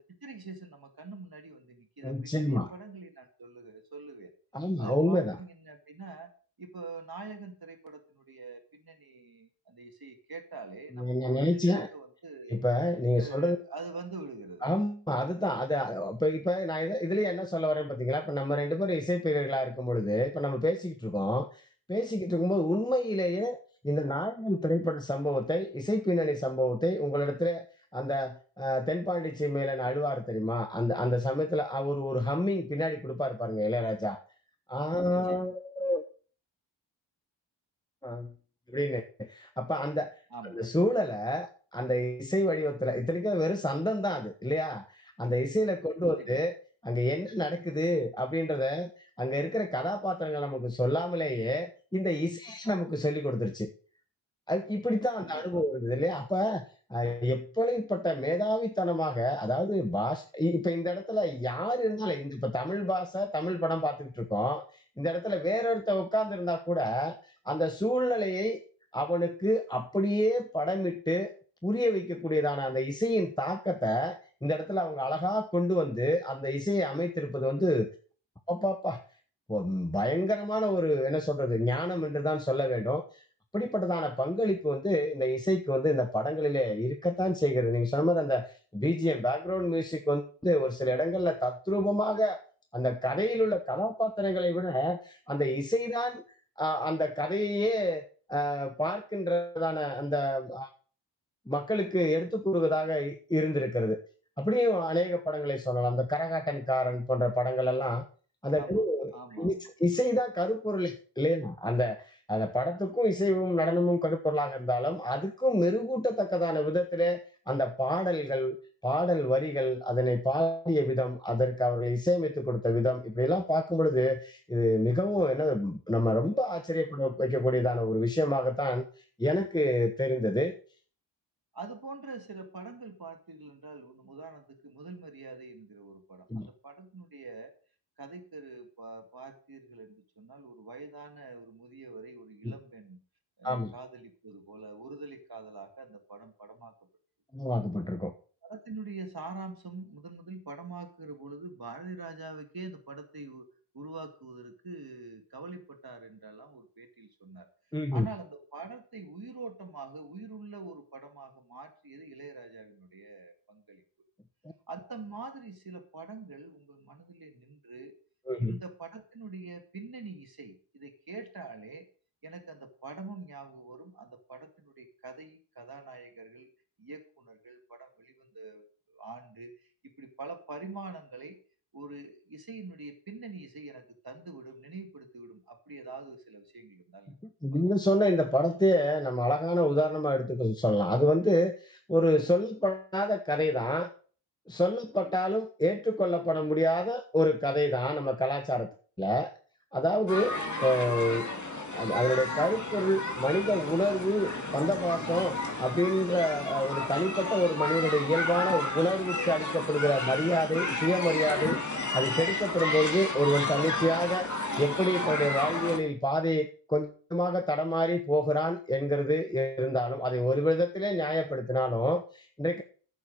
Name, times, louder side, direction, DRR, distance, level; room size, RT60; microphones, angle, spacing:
voice 1, 0.0-4.3 4.8-6.3 6.6-12.6 13.1-14.7 35.1-35.5 40.3-40.6 46.0-46.4 55.2-55.6 108.5-108.9 109.1-109.7 131.5-137.5 138.0-143.0 143.4-146.7 148.4-153.5 153.7-157.5 157.9-163.8 164.7-167.9 168.4-171.9 172.2-176.5 176.8-179.5 179.8-181.4 181.7-187.1 187.5-187.7, right 3 dB, 50° right, 6 dB, 2.3 m, -44 dB
voice 2, 2.0-2.7 4.5-5.4 11.0-11.9 12.5-13.6 14.6-21.6 21.9-23.6 23.8-27.6 27.9-34.2 34.7-36.0 38.0-38.3 38.7-40.1 40.5-46.5 46.8-53.7 54.5-56.6 56.9-68.6 68.9-71.3 71.6-77.9 78.5-79.0 79.5-83.2 83.5-92.4 92.7-96.2 96.6-98.0 98.3-100.7 101.5-104.0 104.4-108.0 108.4-109.1 109.4-117.2 117.5-118.6 118.8-128.9 129.2-130.5 136.3-136.5 142.4-142.5 143.4-143.7 147.3-148.1 157.7-158.1 168.3-168.6 187.4-193.9 194.5-198.7 199.0-199.3 199.7-201.3 201.7-214.3 214.6-222.6, left 1 dB, 10° left, 7 dB, 1.0 m, -28 dB
sound 1, 200.1-215.8, left 2 dB, 40° left, 2.3 m, -32 dB
9.5 x 7.4 x 6.5 m, 0.40 s
wide cardioid pair, 65°, 47 cm